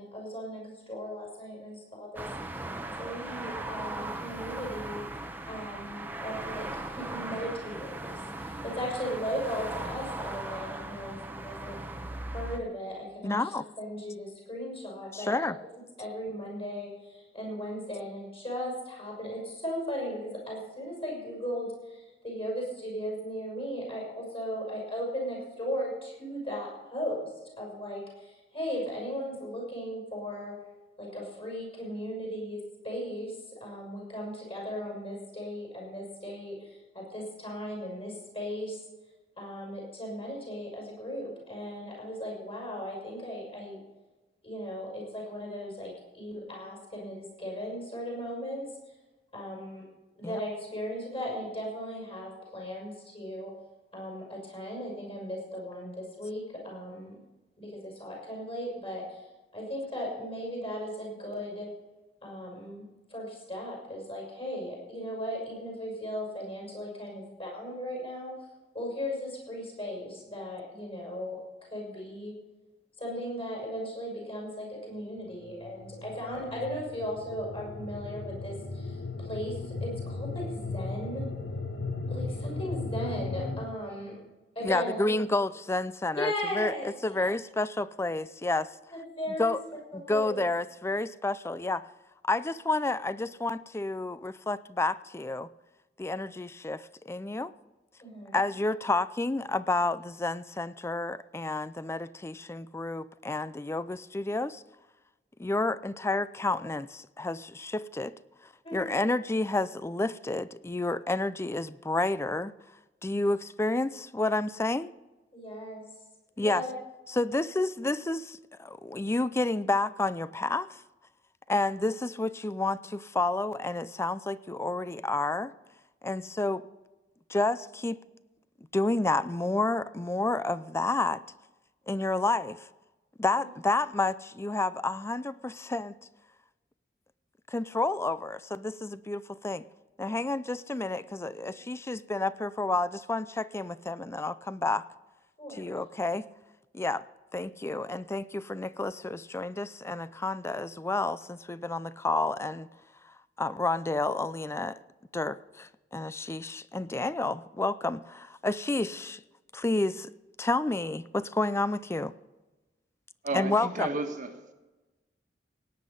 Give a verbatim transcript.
I was on Nextdoor last night and I saw this very um, community um, of like meditators. It's actually local to us, by the way. I don't know if you've ever heard of it. I can actually No. send you the screenshot, but Sure. it's every Monday and Wednesday, and it just happened. It's so funny because as soon as I Googled the yoga studios near me, I also I opened Nextdoor to that post of like, hey, if anyone's looking for like a free community space, um, we come together on this date and this date at this time in this space um, to meditate as a group. And I was like, wow, I think I, I you know, it's like one of those like you ask and it is given sort of moments um, that Yep. I experienced with that, and I definitely have plans to um, attend. I think I missed the one this week um, because I saw it kind of late, but I think that maybe that is a good um, first step is like, hey, you know what, even if I feel financially kind of bound right now, well, here's this free space that, you know, could be something that eventually becomes like a community. And I found, I don't know if you also are familiar with this place. It's called like Zen, like something Zen. Um, Yeah, the again, Green Gulch Zen Center. It's a very yes, it's a very special place. Yes. a very Go special go there. place. It's very special. Yeah. I just want to I just want to reflect back to you the energy shift in you Hmm. as you're talking about the Zen Center and the meditation group and the yoga studios. Your entire countenance has shifted. Your Hmm. energy has lifted. Your energy is brighter. Do you experience what I'm saying? Yes. Yes. Yeah. So this is this is uh, you getting back on your path, and this is what you want to follow, and it sounds like you already are. And so just keep doing that, more more of that in your life. That that much you have a hundred percent control over. So this is a beautiful thing. Now hang on just a minute because Ashish has been up here for a while. I just want to check in with him and then I'll come back to you, Sure. okay? Yeah, thank you. And thank you for Nicholas who has joined us and Akanda as well since we've been on the call, and uh, Rondale, Alina, Dirk, and Ashish, and Daniel. Welcome. Ashish, please tell me what's going on with you Oh, and I think I welcome. was. Uh,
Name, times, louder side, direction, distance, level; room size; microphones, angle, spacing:
voice 1, 0.0-2.3 3.0-5.0 5.5-11.8 12.3-13.5 13.8-15.3 16.0-27.3 27.6-30.6 31.0-38.8 39.4-43.8 44.4-48.6 49.3-49.8 50.2-53.5 53.9-57.2 57.6-59.2 59.5-61.7 62.2-62.8 63.1-68.3 68.7-71.4 71.7-72.3 73.0-81.3 82.1-84.2 84.5-85.0 86.1-87.3 88.9-89.5 89.9-90.4 98.0-98.4 108.6-108.8 115.3-115.8 116.4-116.7 133.4-133.5 145.4-145.7, equal, 35° left, 6.3 m, -37 dB
sound 1, 2.2-12.6, right 2 dB, 10° right, 0.9 m, -38 dB
voice 2, 13.2-13.6 15.1-15.6 50.2-50.4 84.6-88.7 89.4-89.6 89.9-91.9 92.2-95.5 96.0-97.5 98.3-104.6 105.4-108.2 108.7-112.5 113.0-114.9 116.4-116.6 117.1-120.8 121.5-125.5 126.0-126.6 127.3-128.0 128.7-131.2 131.9-132.7 133.2-135.9 137.5-139.7 140.0-144.8 145.5-146.3 146.7-147.0 147.3-152.7 153.4-154.8 155.1-159.2 159.5-160.1 160.4-162.1 163.3-163.9, left 2 dB, 15° left, 0.4 m, -30 dB
sound 2, 75.4-83.7, left 3 dB, 85° left, 1.1 m, -36 dB
voice 3, 163.2-164.3, right 2 dB, 45° right, 1.5 m, -32 dB
17.5 x 9.9 x 5.4 m
head